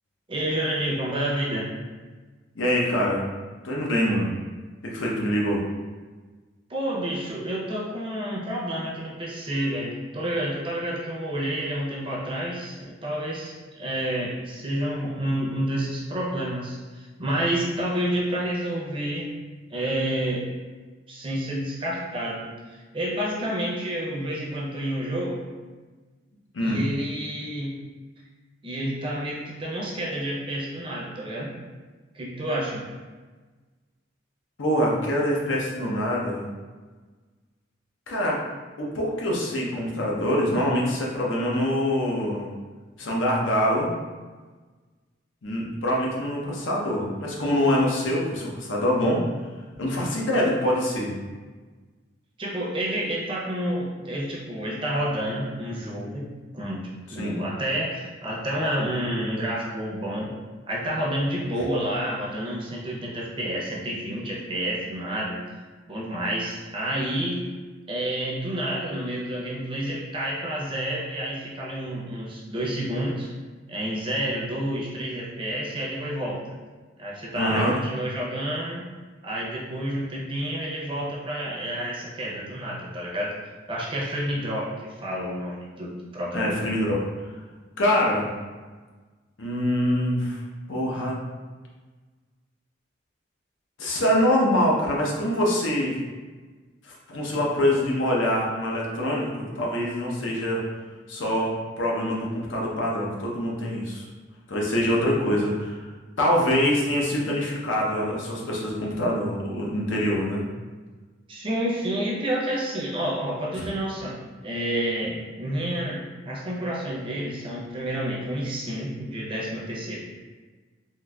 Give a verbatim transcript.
E aí, grande amigo, como vai a vida? E aí, cara? Tô indo bem, mano. O que que foi que tu me ligou? Pô, bicho, eu tô com um problema aqui no P C, velho. Tô ligado, tu tá ligado que eu olhei ele há um tempo atrás? Talvez é, seja um, um, um desses problemas. Mas talvez dê pra resolver é, sem ser descartado. Ele basicamente, eu de vez em quando tô em um jogo e Hum, ele, e ele tá meio que dando umas quedas de F P S do nada, tá ligado? O que que tu acha? Porra, queda F P S do nada. Cara, o pouco que eu sei em computadores, normalmente isso é problema no. Isso é um gargalo, hum, provavelmente no processador. Mas como não é o seu, que o seu processador é bom, eu não faço ideia do que pode ser. Tipo, ele, ele tá com. Ele, tipo, ele tá rodando um jogo com, tipo, Sim. até, até uma- um, um gráfico bom. Aí tá rodando de boa lá, rodando uns cento e oitenta F P S, cento e vinte F P S, do nada. Bom demais. Aí, é, do nada, no meio da gameplay, ele cai pra zero e aí fica ali um- uns dois segundos é, em zero, dois, três F P S e aí depois volta. Aí você tá, Aham. continua jogando. Aí depois de um tempinho ele volta pra é, essa queda do nada, tá ligado? Eu acho que é frame drop que fala o nome do, do É, problema. frame drop. Cara, hum, porra. Isso é normal, cara, mas como você com seu apreço de molhar um eletrônico, talvez não seja só problema do computador padrão, que todo mundo tem isso. Talvez seja outra coisa. Talvez tenha sido danificado as suas peças do computador, o interior, né? Sim, sim, e pior que é assim, ó, ó, pra tu ter noção, é, minha, as configurações dele são, primeiramente, um i cinco de décima terceira.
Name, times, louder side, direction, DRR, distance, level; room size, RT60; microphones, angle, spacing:
voice 1, 0.3-1.7 6.7-19.3 19.7-20.5 21.1-25.4 26.6-27.8 28.6-31.5 32.1-32.8 52.4-56.3 56.5-56.8 57.1-60.3 60.7-65.4 65.9-67.5 67.9-73.3 73.7-76.4 77.0-78.9 79.2-83.4 83.7-86.6 111.3-120.0, right 1 dB, 25° right, -4 dB, 0.5 m, -29 dB
voice 2, 2.6-3.3 3.6-4.3 4.8-5.6 26.5-26.8 34.6-36.5 38.1-38.4 38.8-42.5 43.0-43.9 45.4-49.2 49.8-51.3 57.2-57.4 77.4-77.8 86.3-87.0 87.8-88.3 89.4-90.4 90.7-91.2 93.8-96.0 96.8-100.6 101.1-104.0 104.5-105.8 106.2-110.4 113.6-113.7, equal, 80° left, -3 dB, 0.7 m, -24 dB
3.7 x 2.6 x 2.3 m, 1.4 s
head